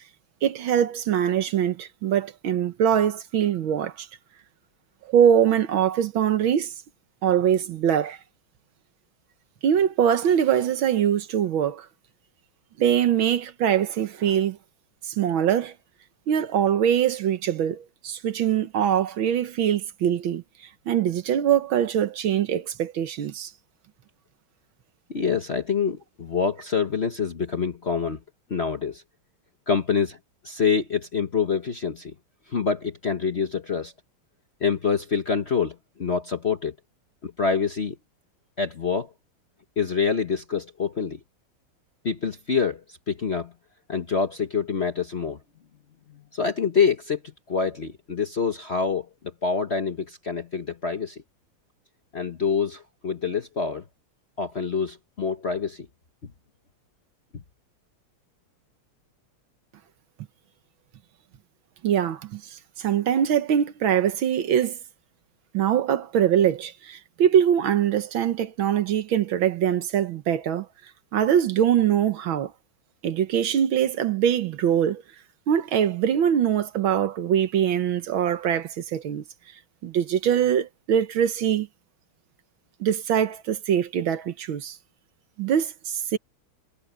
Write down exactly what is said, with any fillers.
It helps management, but employees feel watched. Home and office boundaries always blur. Even personal devices are used to work. They make privacy feel smaller. You're always reachable. Switching off really feels guilty. And digital work culture change expectations. Yes, I think work surveillance is becoming common nowadays. Companies say it's improve efficiency, but it can reduce the trust. Employees feel controlled, not supported. And privacy at work is rarely discussed openly. People fear speaking up, and job security matters more. So I think they accept it quietly. And this shows how the power dynamics can affect the privacy. And those with the less power often lose more privacy. Yeah, sometimes I think privacy is now a privilege. People who understand technology can protect themselves better, others don't know how. Education plays a big role. Not everyone knows about V P Ns or privacy settings. Digital literacy decides the safety that we choose. This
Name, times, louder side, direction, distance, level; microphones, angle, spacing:
voice 1, 0.4-4.1 5.1-6.7 7.2-8.2 9.6-11.9 12.8-14.6 15.1-15.7 16.3-20.4 20.9-23.5 61.8-64.8 65.5-70.7 71.1-72.5 73.0-75.0 75.5-79.2 79.8-81.7 82.8-84.8 85.4-86.2, right 9 dB, 70° right, 1.8 m, -23 dB
voice 2, 25.1-28.2 28.5-29.0 29.7-30.2 30.4-32.1 32.5-33.9 34.6-36.7 37.2-38.0 38.6-39.1 39.8-41.2 42.0-43.5 43.9-45.4 46.1-47.2 47.5-49.1 49.4-51.2 52.1-53.8 54.4-55.9 56.2-56.3 57.3-57.4, left 5 dB, 40° left, 1.0 m, -26 dB
omnidirectional pair, 2.4 m